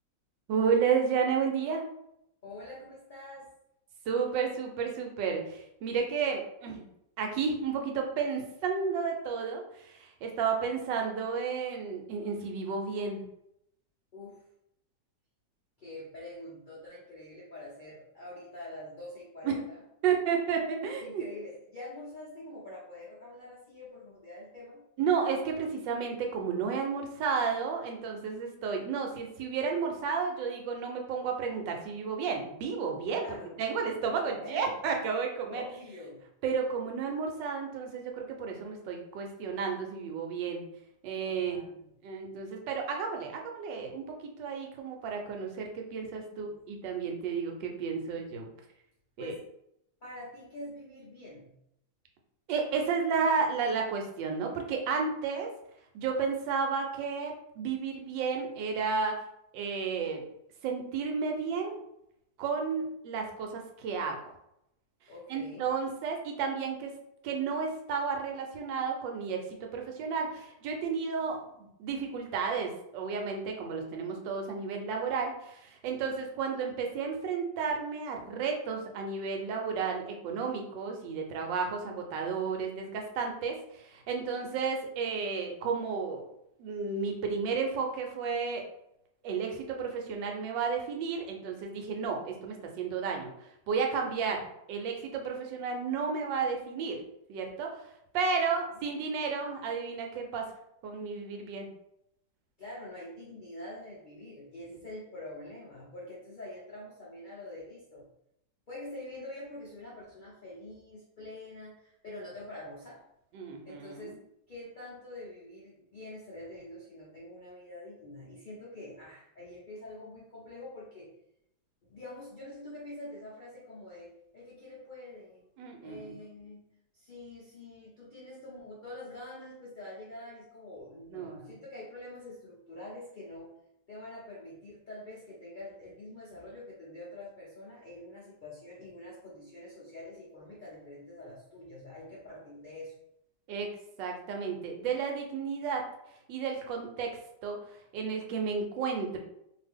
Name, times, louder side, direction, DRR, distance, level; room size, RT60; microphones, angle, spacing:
voice 1, 0.5-1.8 4.1-6.8 7.2-13.2 19.4-19.6 20.0-21.2 25.0-35.6 36.4-40.6 41.0-41.6 42.0-48.5 49.2-49.3 52.5-55.5 55.9-59.2 59.5-60.3 60.6-61.8 62.4-64.3 65.3-66.9 67.2-86.2 86.6-88.6 89.2-93.3 93.7-97.0 97.3-97.8 98.1-100.5 100.8-101.7 113.3-114.1 125.6-126.1 131.1-131.6 143.5-143.7 144.0-145.9 146.3-147.1 147.4-147.6 147.9-149.2, right 5 dB, 85° right, 2 dB, 1.3 m, -32 dB
voice 2, 2.4-3.5 14.1-14.4 15.8-19.8 21.0-24.8 33.2-34.8 35.5-36.3 41.2-42.3 46.3-46.6 49.2-49.4 50.0-51.6 65.1-65.7 98.5-98.8 102.6-108.1 108.7-113.0 113.6-114.2 114.5-121.2 121.8-125.5 125.8-133.5 133.9-142.9, left 1 dB, 75° left, -6 dB, 0.4 m, -45 dB
2.8 x 2.5 x 3.4 m, 0.78 s
omnidirectional pair, 1.9 m